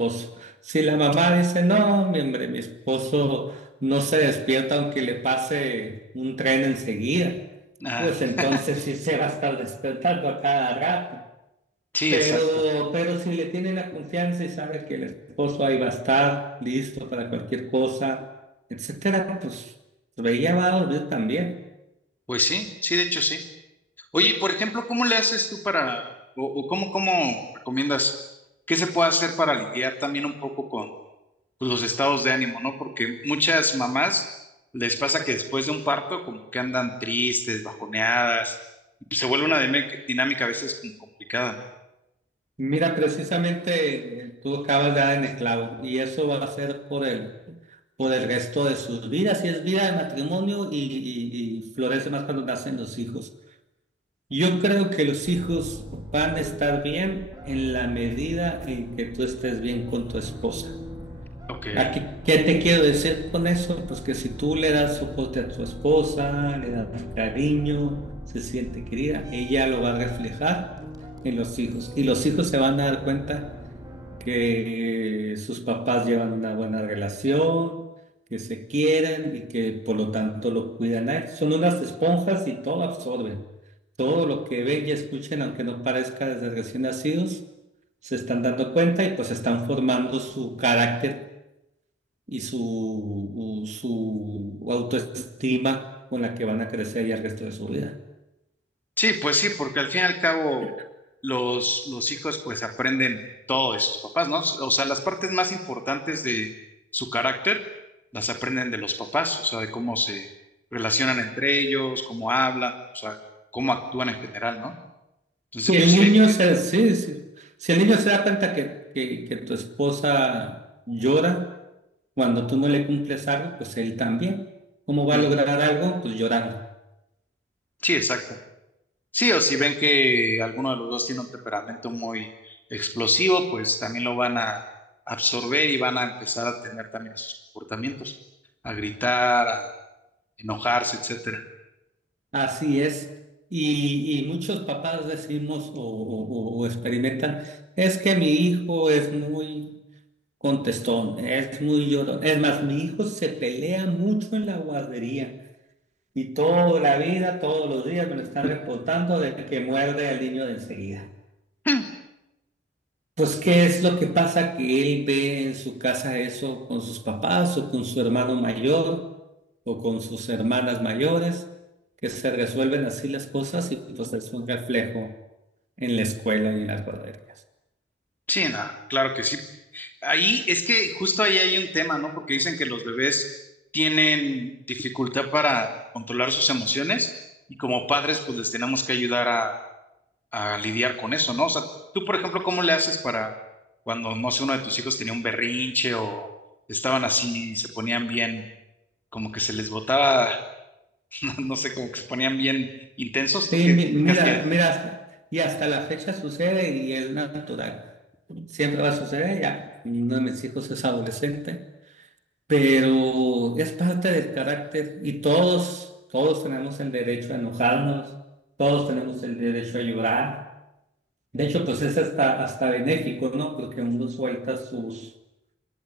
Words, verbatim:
Si la mamá dice, no, mi hombre, mi esposo no se despierta aunque le pase un tren enseguida, ah. pues entonces sí se va a estar despertando a cada rato. Sí, pero, pero si le tiene la confianza y sabe que el esposo ahí va a estar listo para cualquier cosa, etcétera, pues ella va a dormir también. Pues sí, sí, de hecho sí. Oye, por ejemplo, ¿cómo le haces tú para, o, o cómo, cómo recomiendas, qué se puede hacer para lidiar también un poco con pues, los estados de ánimo, ¿no? Porque muchas mamás les pasa que después de un parto como que andan tristes, bajoneadas, y pues se vuelve una dinámica a veces como complicada. Mira, precisamente tú acabas de dar en el clavo, y eso va a ser por el, por el resto de sus vidas, y es vida de matrimonio y, y, y florece más cuando nacen los hijos. Yo creo que los hijos van a estar bien en la medida en que tú estés bien con tu esposa. Okay. ¿Qué, ¿Qué te quiero decir con eso? Pues que si tú le das soporte a tu esposa, le das cariño, se siente querida, ella lo va a reflejar en los hijos, y los hijos se van a dar cuenta que sus papás llevan una buena relación, que se quieren y que por lo tanto lo cuidan a él. Son unas esponjas y todo absorben. Todo lo que ven y escuchen, aunque no parezca desde recién nacidos, se están dando cuenta y pues están formando su carácter y su, su autoestima con la que van a crecer ya el resto de su vida. Sí, pues sí, porque al fin y al cabo los, los hijos pues aprenden todo de sus papás, ¿no? O sea, las partes más importantes de su carácter las aprenden de los papás, o sea, de cómo se relacionan entre ellos, cómo hablan, o sea, cómo actúan en general, ¿no? Entonces, si, el niño sí, se, sí, sí. si el niño se da cuenta que, que, que tu esposa llora cuando tú no le cumples algo, pues él también. ¿Cómo va a lograr algo? Pues llorando. Sí, exacto. Sí, o si ven que alguno de los dos tiene un temperamento muy explosivo, pues también lo van a absorber y van a empezar a tener también esos comportamientos, a gritar, a enojarse, etcétera. Así es. Y, y muchos papás decimos o, o, o experimentan, es que mi hijo es muy contestón, es muy llorón. Es más, mi hijo se pelea mucho en la guardería. Y toda la vida, todos los días me lo están reportando de que muerde al niño de enseguida. Pues, ¿qué es lo que pasa? Que él ve en su casa eso con sus papás o con su hermano mayor o con sus hermanas mayores, que se resuelven así las cosas y pues es un reflejo en la escuela y en las guarderías. Sí, no, claro que sí. Ahí es que justo ahí hay un tema, ¿no? Porque dicen que los bebés tienen dificultad para controlar sus emociones y como padres pues les tenemos que ayudar a, a lidiar con eso, ¿no? O sea, tú por ejemplo, ¿cómo le haces para cuando, no sé, uno de tus hijos tenía un berrinche o estaban así, se ponían bien, como que se les botaba, no sé, como que se ponían bien intensos? Sí, mira, mira, y hasta la fecha sucede y es natural. Siempre va a suceder, ya uno de mis hijos es adolescente, pero es parte del carácter y todos, todos tenemos el derecho a enojarnos, todos tenemos el derecho a llorar. De hecho, pues es hasta, hasta benéfico, ¿no? Porque uno suelta sus,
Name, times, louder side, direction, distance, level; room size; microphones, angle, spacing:
voice 1, 0.0-7.4 8.0-11.2 12.1-18.3 18.7-19.7 20.2-21.6 42.6-47.6 48.0-53.3 54.3-60.7 61.7-68.0 68.3-70.7 71.2-73.6 74.3-77.9 78.3-83.4 84.0-87.4 88.0-91.3 92.3-98.0 115.7-120.6 120.9-121.5 122.2-124.4 124.9-126.6 142.3-143.1 143.5-149.8 150.4-155.4 156.2-161.1 163.2-169.1 169.7-171.5 172.0-175.1 175.8-177.2 203.5-205.0 205.3-207.9 208.3-211.6 212.5-215.9 216.1-218.1 218.6-220.4 221.3-225.1, right 1 dB, 40° right, 2.3 m, -24 dB
voice 2, 7.8-8.1 8.4-8.6 11.9-12.4 22.3-23.4 24.1-26.1 26.4-27.4 27.6-28.1 28.7-30.9 31.6-34.2 34.7-38.6 39.1-40.9 41.3-41.6 61.5-61.9 99.0-100.7 101.2-103.2 103.5-106.5 106.9-107.6 108.1-110.3 110.7-113.2 113.5-114.7 115.5-116.1 125.1-125.3 127.8-128.2 129.1-134.6 135.1-138.1 138.6-139.7 140.4-141.4 158.4-158.5 161.6-161.9 178.3-179.4 179.7-183.3 183.7-187.1 187.6-189.5 190.3-191.6 191.9-193.3 193.9-196.3 196.7-198.4 199.1-200.4 201.1-202.7 203.0-203.8 204.1-204.4, left 1 dB, 10° left, 3.0 m, -25 dB
sound 1, 55.2-74.5, equal, 20° right, 6.9 m, -39 dB
26.5 x 22.0 x 9.8 m
head